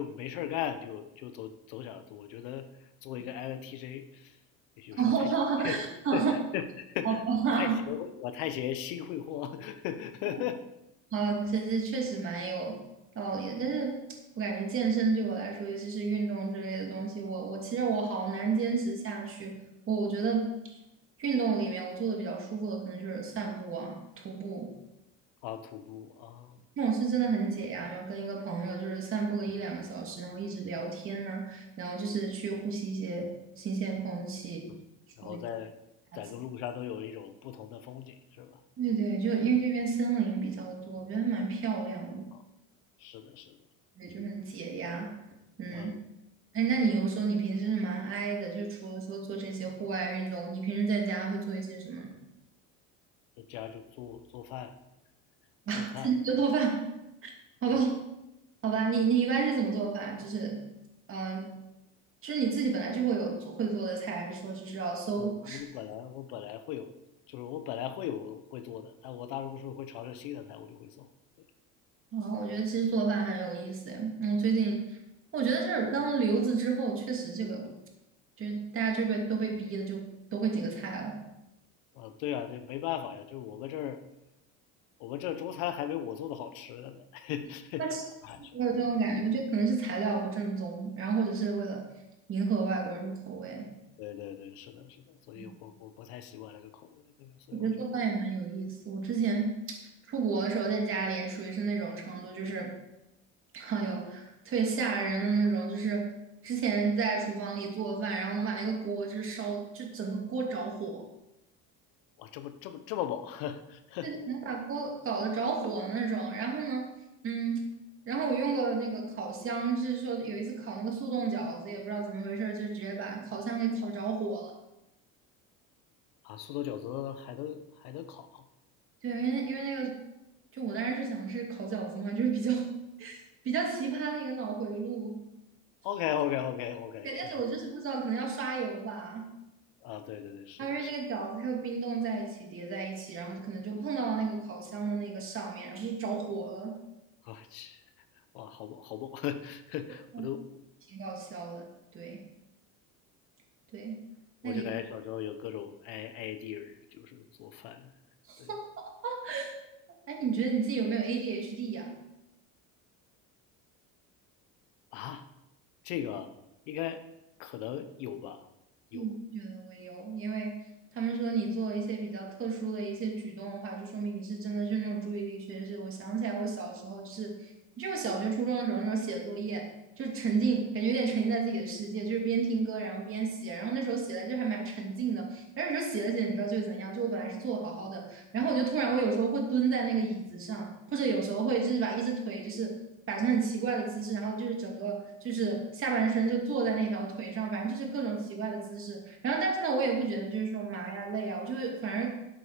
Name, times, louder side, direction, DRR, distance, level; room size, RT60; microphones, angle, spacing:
voice 1, 0.0-2.7 3.0-4.4 4.8-5.3 5.6-5.7 6.1-7.2 7.5-10.6 25.4-26.6 35.2-35.7 36.1-38.6 42.3-42.4 43.0-43.6 45.7-46.0 53.4-54.7 55.7-56.1 65.2-66.9 67.3-71.1 81.9-84.0 85.0-87.8 88.2-88.5 94.0-97.7 112.2-114.1 126.2-128.4 135.8-137.4 139.8-140.9 147.2-147.8 148.3-150.6 154.4-157.9 158.4-158.5 164.9-165.2 165.8-166.3 166.7-167.0 167.4-168.5 168.9-169.1, left 10 dB, 85° left, 9 dB, 1.1 m, -38 dB
voice 2, 5.0-6.3 7.0-7.8 11.1-12.8 13.1-14.0 14.4-19.6 19.9-20.6 21.2-24.7 26.8-34.7 35.2-35.4 38.8-42.3 44.0-45.2 45.6-45.9 46.5-52.2 55.7-56.9 57.2-57.3 57.6-57.9 58.6-60.6 61.1-61.5 62.2-65.6 72.1-75.0 75.3-77.7 78.4-81.2 87.8-88.0 88.4-91.8 92.3-93.7 95.3-95.5 97.5-102.7 103.5-106.1 106.4-111.0 114.0-116.9 117.2-117.7 118.1-124.6 129.0-130.0 130.5-132.7 133.0-135.3 137.0-139.3 140.6-146.8 150.1-150.2 150.9-152.2 153.7-154.1 154.4-154.6 158.3-158.6 159.0-159.5 160.1-162.0 168.9-170.6 170.9-179.7 180.0-192.8 193.1-202.2, right 5 dB, 40° right, 1 dB, 2.6 m, -31 dB
11.5 x 7.9 x 5.1 m, 0.91 s
cardioid pair, 140°, 34 cm